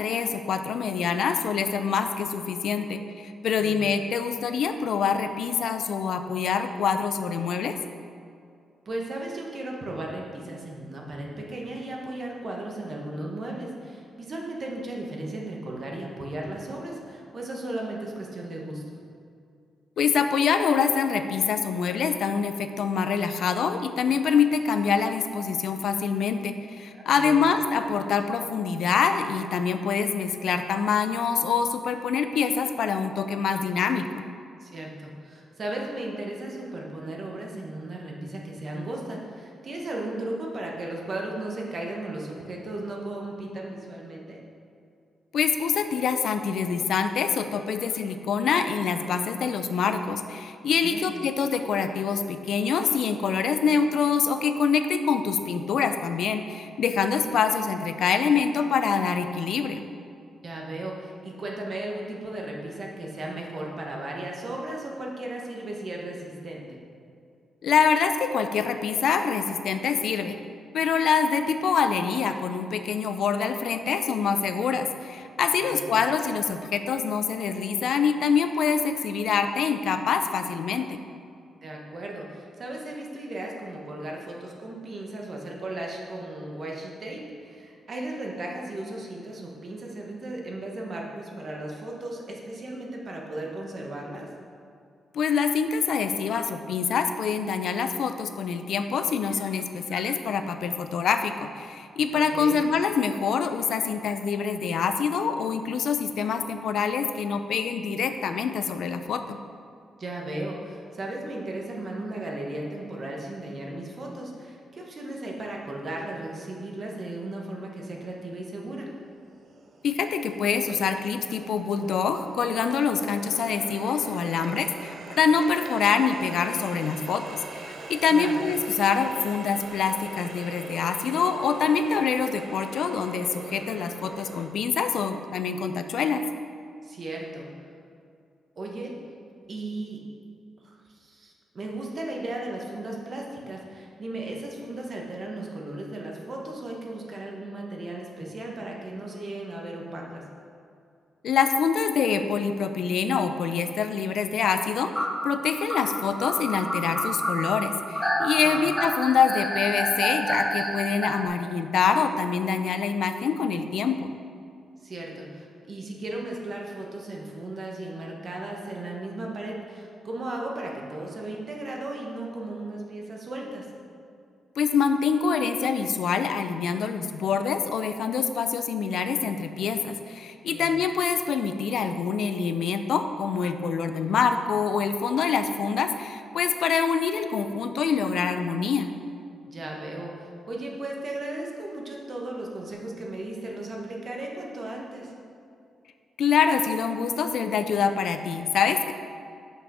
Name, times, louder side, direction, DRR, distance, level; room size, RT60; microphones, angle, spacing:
voice 1, 0.0-7.8 20.0-34.2 45.3-59.8 67.6-70.4 70.7-81.0 95.1-109.4 119.8-136.3 151.2-154.9 155.2-164.1 174.6-188.9 196.2-198.9, left 6 dB, 70° left, 8 dB, 0.4 m, -25 dB
voice 2, 8.8-18.8 26.9-27.4 34.6-44.4 50.8-51.1 60.4-66.8 75.6-76.0 81.6-94.3 102.1-102.6 110.0-118.9 128.1-128.4 136.8-137.5 138.6-138.9 139.5-140.0 140.6-150.2 158.4-158.6 164.8-173.6 180.5-180.7 189.5-195.1, right 1 dB, 40° right, 0 dB, 1.2 m, -36 dB
Water tap faucet, 118.0-118.1 118.7-134.5, right 3 dB, 60° right, 0.7 m, -42 dB
sound 1, 154.9-161.1, equal, 5° left, 1.2 m, -28 dB
6.5 x 5.6 x 5.5 m, 2.4 s
cardioid pair, 135°, 0 cm